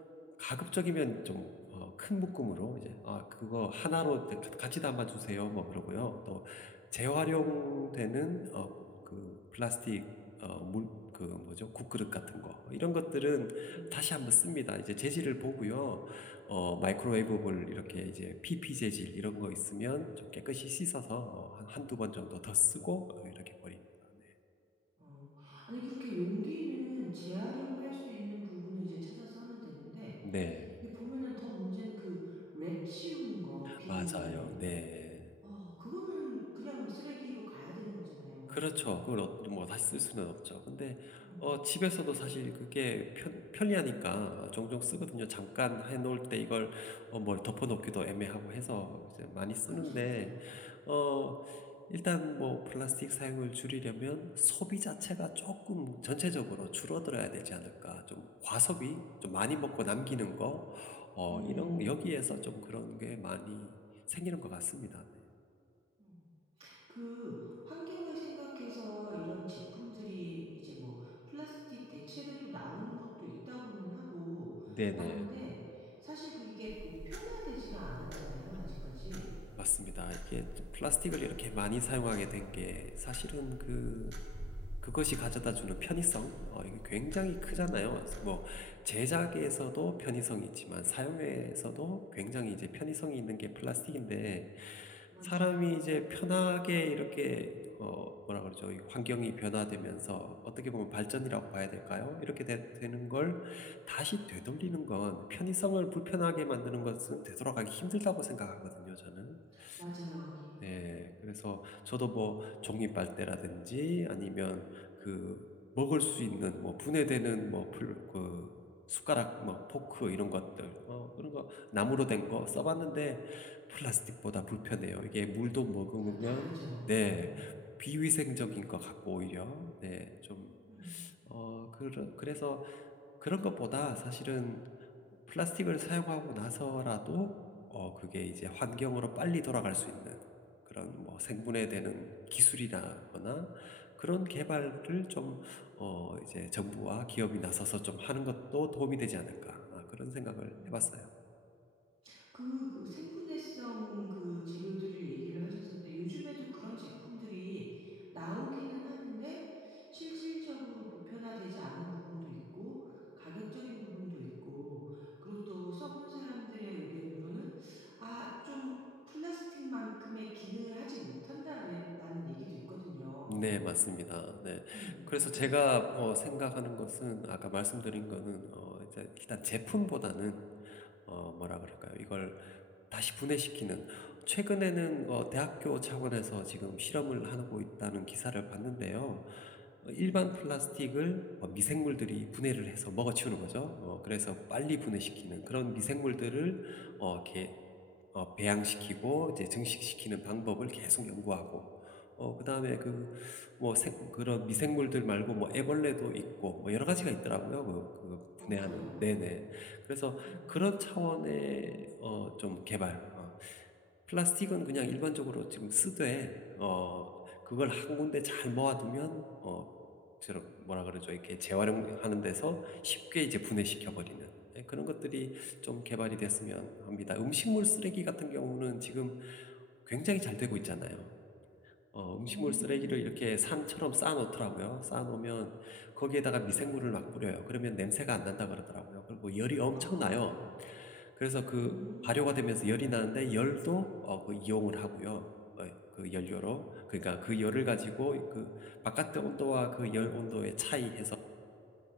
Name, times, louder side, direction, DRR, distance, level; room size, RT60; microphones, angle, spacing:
voice 1, 0.4-10.0 10.4-23.8 30.2-30.7 33.7-35.3 38.5-51.6 51.9-63.8 64.1-65.0 74.7-75.3 79.6-80.5 80.7-84.2 84.8-97.5 97.8-109.8 110.6-115.4 115.8-118.5 118.9-126.5 126.9-127.5 127.8-130.5 130.8-132.8 133.2-134.6 135.3-137.3 137.7-140.2 140.7-151.1 173.3-180.4 180.6-182.6 182.9-197.5 198.1-213.7 214.1-219.7 220.2-224.3 224.5-229.6 229.9-231.1 231.9-240.3 240.6-241.8 242.0-245.3 245.6-251.2, left 4 dB, 45° left, 12 dB, 0.5 m, -36 dB
voice 2, 25.0-34.5 35.4-39.0 41.2-41.5 49.7-50.4 61.3-61.9 66.0-66.2 66.6-79.4 87.5-87.8 95.1-95.6 103.3-103.5 109.5-110.7 126.0-127.4 130.7-130.9 150.5-150.8 152.0-168.8 169.1-173.5 174.7-175.7 189.9-190.2 208.4-209.0 210.2-210.5 232.3-233.0 236.5-236.7 239.8-240.4 241.6-242.2, equal, 35° right, -7 dB, 1.7 m, -44 dB
sound 1, 76.7-88.4, equal, 90° right, 1.5 m, -44 dB
11.5 x 7.1 x 8.5 m, 2.8 s
head